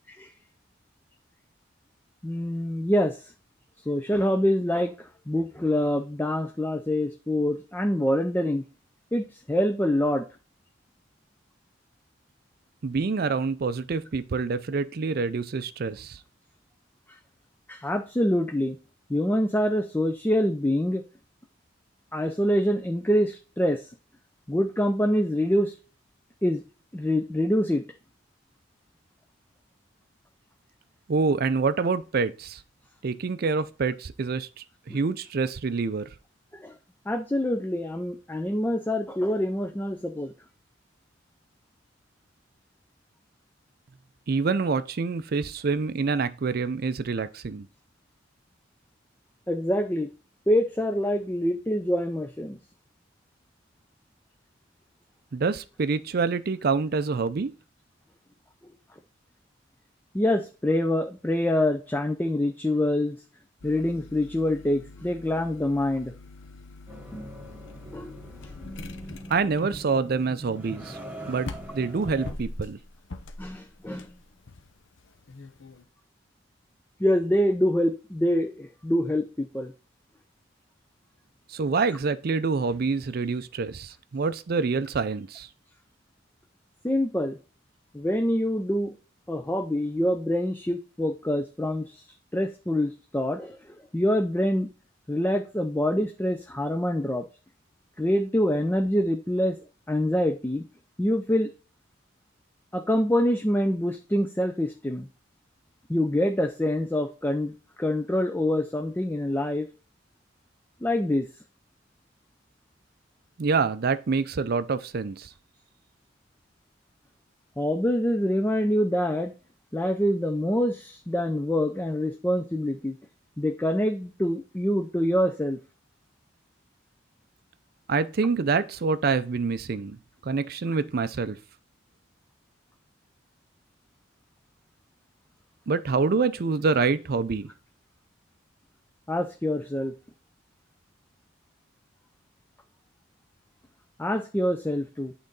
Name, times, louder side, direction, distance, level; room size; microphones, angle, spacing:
voice 1, 2.2-3.3 3.9-8.7 9.1-10.3 17.1-17.2 17.7-18.8 19.1-21.0 22.1-23.9 24.5-25.8 26.4-26.6 26.9-27.8 34.9-35.0 36.5-36.8 37.1-40.3 49.5-50.1 50.5-52.6 60.1-63.2 63.6-66.1 67.9-68.2 73.4-74.2 77.0-79.7 86.8-87.4 87.9-88.9 89.3-92.0 92.3-94.7 95.1-97.3 98.0-99.6 99.9-100.6 101.0-101.5 102.7-105.1 105.9-109.7 110.8-111.3 117.6-119.3 119.7-123.0 123.4-125.6 139.1-139.9 144.0-145.1, left 1 dB, 10° left, 0.5 m, -25 dB
voice 2, 12.8-16.2 31.1-32.6 33.0-34.5 34.9-36.0 44.3-47.7 55.3-57.5 69.3-71.0 71.2-72.8 81.5-85.5 113.4-115.3 127.9-130.0 130.2-131.4 135.7-137.5, right 4 dB, 55° right, 0.5 m, -26 dB
sound 1, 63.6-75.9, left 2 dB, 85° left, 0.8 m, -44 dB
sound 2, 66.9-72.3, right 1 dB, 10° right, 1.3 m, -42 dB
8.5 x 3.9 x 3.9 m
head